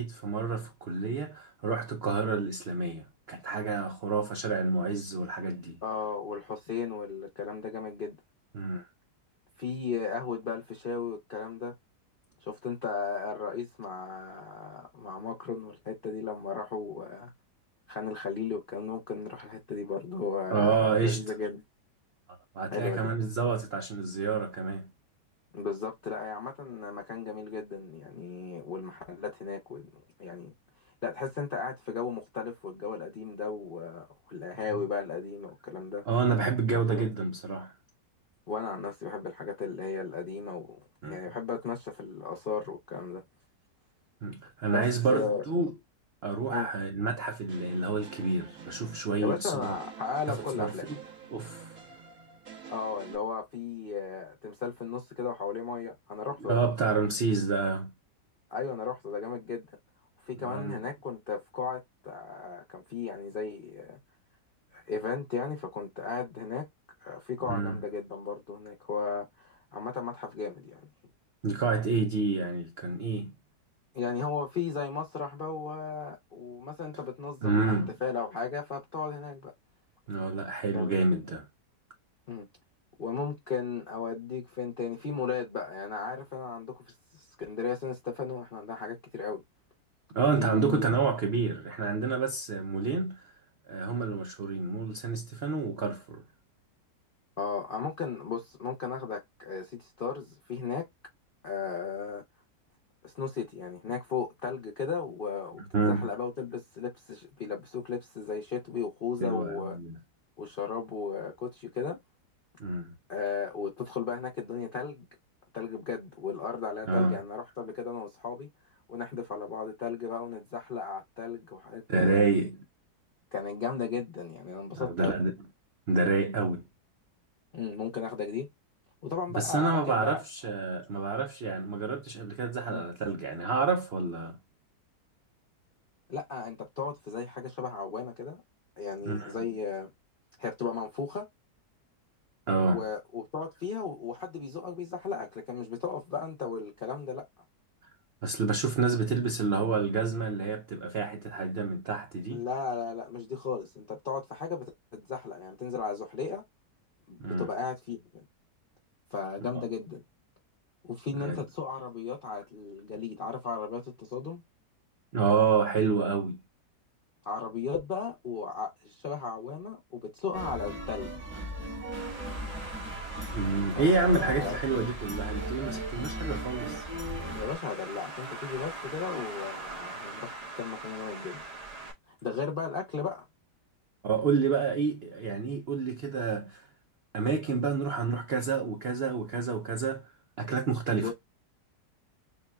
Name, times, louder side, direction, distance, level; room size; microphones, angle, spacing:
voice 1, 0.0-5.8 8.5-8.9 20.5-21.2 22.6-24.9 36.1-37.7 41.0-41.2 44.2-45.7 46.2-49.6 50.3-51.0 51.3-51.7 56.4-57.9 60.4-60.8 67.5-67.8 71.4-73.3 77.4-77.9 80.1-81.5 90.1-93.3 93.7-96.2 105.7-106.1 109.2-110.0 112.6-112.9 116.9-117.2 121.9-122.6 124.8-125.3 125.9-126.6 129.3-134.4 139.0-139.4 142.5-142.8 148.2-152.4 157.2-157.5 159.5-159.6 161.2-161.4 165.1-166.4 173.3-176.8 184.0-186.7 187.1-190.1 190.4-191.1, right 4 dB, 75° right, 0.5 m, -29 dB
voice 2, 5.8-8.2 9.6-11.7 12.5-17.3 17.9-21.6 22.7-23.1 25.5-30.5 31.0-36.1 36.7-37.1 38.5-40.8 41.1-43.2 44.7-45.4 46.5-46.7 49.2-51.0 52.7-56.6 58.5-59.7 60.2-64.0 64.7-66.7 67.0-70.8 73.9-79.5 80.7-81.0 82.3-82.5 83.0-86.8 87.1-89.4 90.4-90.9 97.4-100.8 101.4-102.2 103.0-109.8 110.4-112.0 113.1-115.1 115.5-118.5 118.9-122.4 123.3-125.2 127.5-128.5 129.0-130.2 132.7-132.8 136.1-138.4 138.8-139.9 140.4-141.3 142.7-147.2 151.4-151.5 152.3-154.7 154.9-156.4 157.1-158.2 159.1-160.0 160.8-164.4 167.3-171.2 173.7-174.6 177.3-181.4 182.1-183.2 191.0-191.1, left 6 dB, 65° left, 0.5 m, -35 dB
sound 1, 47.5-53.2, right 7 dB, 55° right, 1.8 m, -48 dB
sound 2, 170.3-177.5, right 1 dB, 10° right, 1.0 m, -37 dB
Traffic noise roadway noise, 171.9-181.9, right 3 dB, 30° right, 0.7 m, -42 dB
6.9 x 2.3 x 2.2 m
omnidirectional pair, 1.9 m